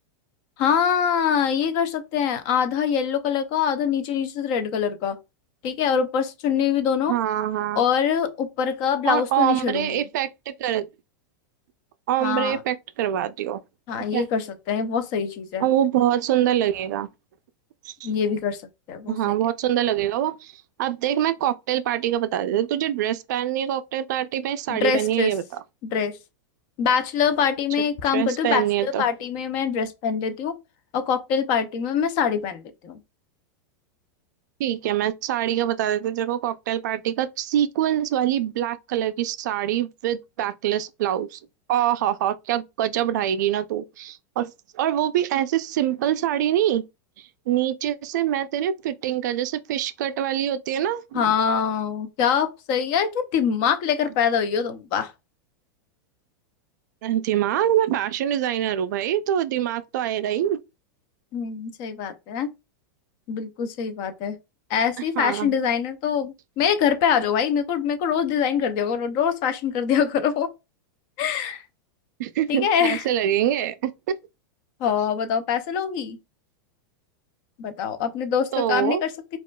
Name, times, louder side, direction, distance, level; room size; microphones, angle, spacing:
voice 1, 0.6-5.2 5.6-7.1 7.8-10.0 12.2-12.6 13.9-15.7 18.0-18.6 18.9-19.2 24.7-25.3 25.9-26.2 26.8-30.6 30.9-33.0 51.1-55.1 61.3-62.5 63.3-64.4 64.7-70.5 71.2-71.6 72.5-73.0 74.8-76.2 77.6-79.1, left 7 dB, 35° left, 0.5 m, -24 dB
voice 2, 7.1-7.8 9.0-10.9 12.1-13.6 14.1-14.3 15.6-17.1 17.9-18.1 19.1-20.5 20.8-25.6 28.1-29.0 34.6-41.4 41.7-46.8 47.2-51.3 57.0-60.6 65.2-65.6 72.2-74.2 78.5-79.0, right 11 dB, 60° right, 0.4 m, -24 dB
4.9 x 2.3 x 2.2 m
supercardioid pair, 175°, 11 cm